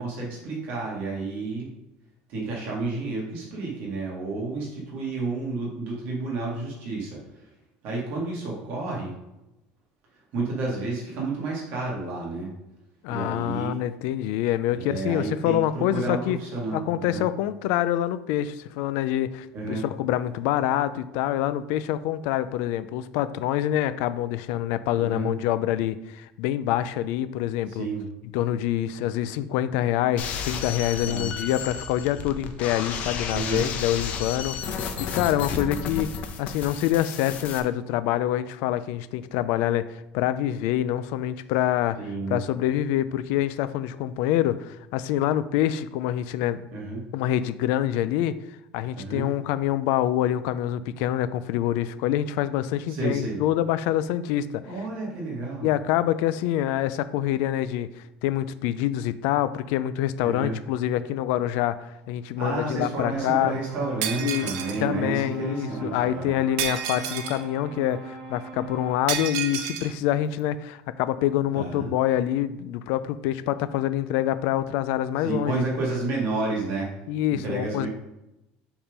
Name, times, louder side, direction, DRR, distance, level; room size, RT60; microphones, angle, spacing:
voice 1, 0.0-1.7 2.3-7.5 7.8-9.1 10.3-12.5 13.1-13.8 14.7-17.3 19.5-19.8 25.0-25.3 27.7-28.0 31.0-31.3 33.3-33.7 42.0-42.4 46.7-47.0 48.9-49.3 52.9-53.4 54.7-55.7 60.2-60.6 62.4-66.3 71.5-71.9 75.2-76.9 77.3-77.9, right 3 dB, 50° right, -4 dB, 2.1 m, -30 dB
voice 2, 13.0-16.4 16.7-27.9 28.3-42.0 42.3-46.6 47.1-48.3 48.7-54.6 55.6-57.9 58.2-61.8 62.1-63.5 64.2-64.5 64.8-75.6 77.1-77.9, left 12 dB, 65° left, 14 dB, 0.4 m, -26 dB
sound 1, 30.2-37.6, left 6 dB, 40° left, 0.7 m, -32 dB
sound 2, 63.1-69.0, right 3 dB, 30° right, 1.1 m, -39 dB
Shatter, 64.0-64.8 66.6-67.4 69.1-69.9, right 9 dB, 75° right, 0.7 m, -30 dB
7.0 x 3.6 x 5.1 m, 0.91 s
cardioid pair, 175°, 4 cm